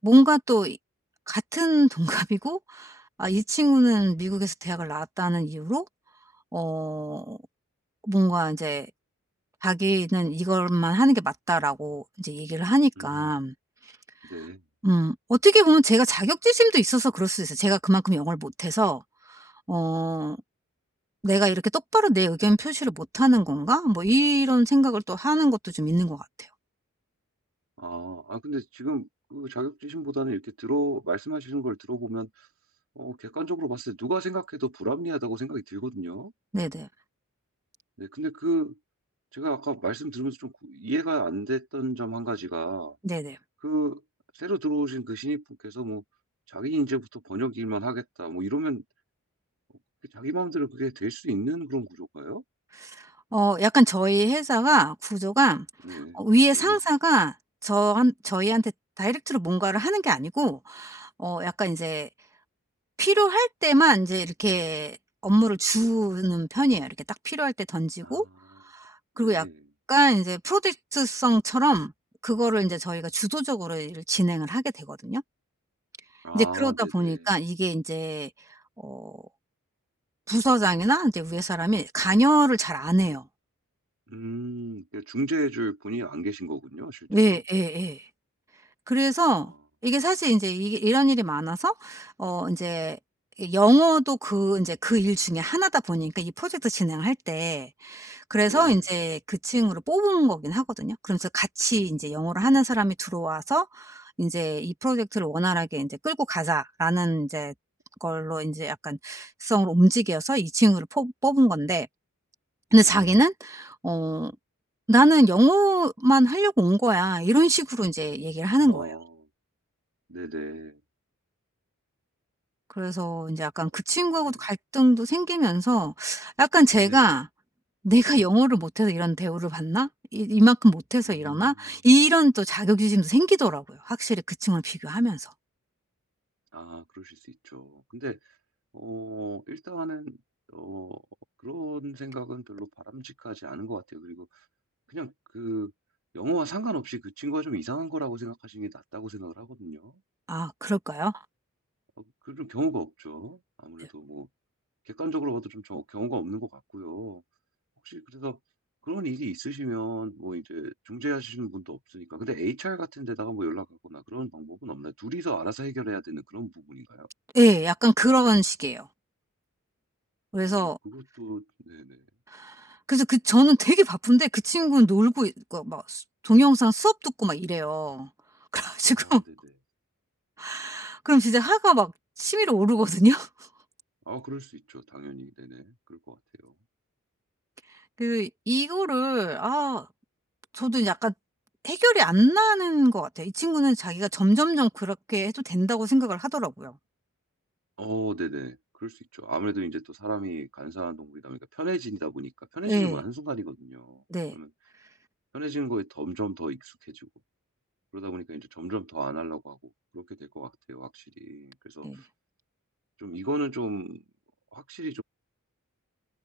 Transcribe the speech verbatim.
뭔가 또 이 같은 동갑이고 아 이 친구는 미국에서 대학을 나왔다는 이유로 어 뭔가 인제 자기는 "이것만 하는 게 맞다."라고 인제 얘기를 음. 하니까 네. 음 어떻게 보면 제가 자격지심도 있어서 그럴 수 있어요. 제가 그만큼 영어를 못해서 어 '내가 이렇게 똑바로 내 의견 표시를 못하는 건가?' 뭐 이런 생각을 또 하는 것도 좀 있는 것 같아요. 아. 아 근데 지금 그 자격지심보다는 이렇게 들어 말씀하시는 걸 들어보면 어 객관적으로 봤을 때 누가 생각해도 불합리하다고 생각이 들거든요. 네네. 네 근데 그 제가 아까 말씀 들으면서 좀 구 이해가 안 됐던 점 한 가지가 네네. 그 새로 들어오신 그 신입분께서 뭐 "자기 인제부터 번역 일만 하겠다." 뭐 이러면 어 그 자기 마음대로 그게 될 수 있는 그런 구조인가요? 어 약간 저희 회사가 구조가 네. 어 위에 네. 상사가 저한 저희한테 다이렉트로 뭔가를 하는 게 아니고 어 약간 인제 필요할 때만 인제 이렇게 업무를 주는 편이에요. 이렇게 딱 필요할 때 던지고 아. 그리고 네. 약간 인제 프로젝트성처럼 그거를 인제 저희가 주도적으로 일을 진행을 하게 되거든요. 이제 아 그러다 네네. 보니까 이게 인제 어 부서장이나 인제 위에 사람이 관여를 잘 안 해요. 음. 그 중재해 줄 분이 안 계신 거군요 네. 실제로. 예예. 그래서 아. 이게 사실 인제 이게 이런 일이 많아서 어 인제 이 영어도 그 인제 그 일 중에 하나다 보니까 이 프로젝트 진행할 때 그래서 네. 인제 그 친구를 뽑은 거긴 하거든요. 그러면서 같이 인제 "영어를 하는 사람이 들어와서 인제 이 프로젝트를 원활하게 인제 끌고 가자."라는 인제 걸로 인제 약간 성으로 움직여서 이 친구를 포 뽑은 건데 근데 네. 자기는 어 "나는 영어만 하려고 온 거야." 이런 식으로 인제 얘기를 하는 거예요. 어. 네네. 그래서 인제 약간 그 친구하고도 음. 갈등도 생기면서 약간 네. 제가 '내가 영어를 못해서 이런 대우를 받나? 이 이만큼 못해서 이러나?' 음. 이런 또 자격지심도 생기더라고요 확실히 그 친구랑 비교하면서. 아 그러실 수 있죠. 근데 어 일단은 어 그런 생각은 별로 바람직하지 않은 것 같아요. 그리고 그냥 그 영어와 상관없이 그 친구가 좀 이상한 거라고 생각하시는 게 낫다고 생각을 하거든요. 아 그럴까요? 어 그럴 경우가 없죠. 네. 아무래도 뭐 객관적으로 봐도 좀 저 경우가 없는 것 같고요. 혹시 그래서 그런 일이 있으시면 뭐 이제 중재하시는 분도 없으니까 근데 에이치알 같은 데다가 뭐 연락하거나 그런 방법은 없나요? 둘이서 알아서 해결해야 되는 그런 부분인가요? 예. 약간 그런 식이에요. 어 그래서 그것도 네네. 그래서 그 저는 되게 바쁜데 그 친구는 놀고 있고 막 수 동영상 수업 듣고 막 이래요. 그래 아 가지고 네네. 그럼 진짜 화가 막 치밀어 오르거든요. 아 그럴 수 있죠. 당연히. 네네. 그럴 것 같아요. 그 이거를 아 저도 약간 해결이 안 나는 것 같아요. 이 친구는 자기가 점점점 그렇게 해도 된다고 생각을 하더라고요. 어 네네. 그럴 수 있죠. 아무래도 인제 또 사람이 간사한 동물이다 보니까 편해지다 보니까 편해지는 건 예. 한순간이거든요. 네. 그러면 편해지는 거에 점점 더 익숙해지고 그러다 보니까 인제 점점 더 안 하려고 하고 그렇게 될 것 같아요 확실히. 그래서 예. 좀 이거는 좀 확실히 좀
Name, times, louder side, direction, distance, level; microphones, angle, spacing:
voice 1, 0.0-0.8 1.3-5.8 6.5-7.4 8.1-8.9 9.6-13.5 14.2-14.5 14.8-19.0 19.3-20.4 21.2-26.5 36.5-36.9 43.0-43.4 52.8-57.3 57.6-58.7 59.0-62.1 63.0-65.0 65.2-66.9 67.2-68.2 68.7-69.5 69.9-71.9 72.2-75.2 76.3-78.3 78.8-79.1 80.3-83.2 87.1-88.1 88.9-89.5 89.8-93.0 93.4-107.5 108.0-111.9 112.7-114.3 114.9-118.9 122.8-127.3 127.8-135.3 150.3-151.1 167.3-168.9 170.3-170.8 172.3-178.1 178.5-179.2 180.4-181.9 182.2-183.3 188.0-189.9 190.5-191.1 191.6-196.7 202.7-203.0 204.1-204.3 211.8-212.0, right 1 dB, 15° right, 0.7 m, -23 dB
voice 2, 13.0-13.3 14.2-14.6 27.8-32.3 32.9-36.3 38.0-38.7 39.3-43.0 43.6-44.0 44.4-46.0 46.5-48.8 50.1-52.4 55.8-56.2 56.5-56.8 68.0-68.3 69.2-69.6 76.2-77.3 84.1-87.4 98.4-98.8 112.8-113.1 118.5-119.0 120.1-120.8 124.2-124.3 126.8-127.0 131.1-131.5 136.5-137.2 137.4-138.2 138.7-140.2 140.5-141.0 141.4-144.3 144.9-145.7 146.1-150.0 152.3-154.3 154.9-157.2 157.9-158.4 158.9-167.1 170.4-172.0 178.8-179.2 184.1-186.2 186.4-186.5 197.8-204.0 204.3-204.5 205.3-207.1 207.9-209.6 209.9-211.9 213.0-214.0 214.5-215.0, right 2 dB, 65° right, 3.0 m, -32 dB
head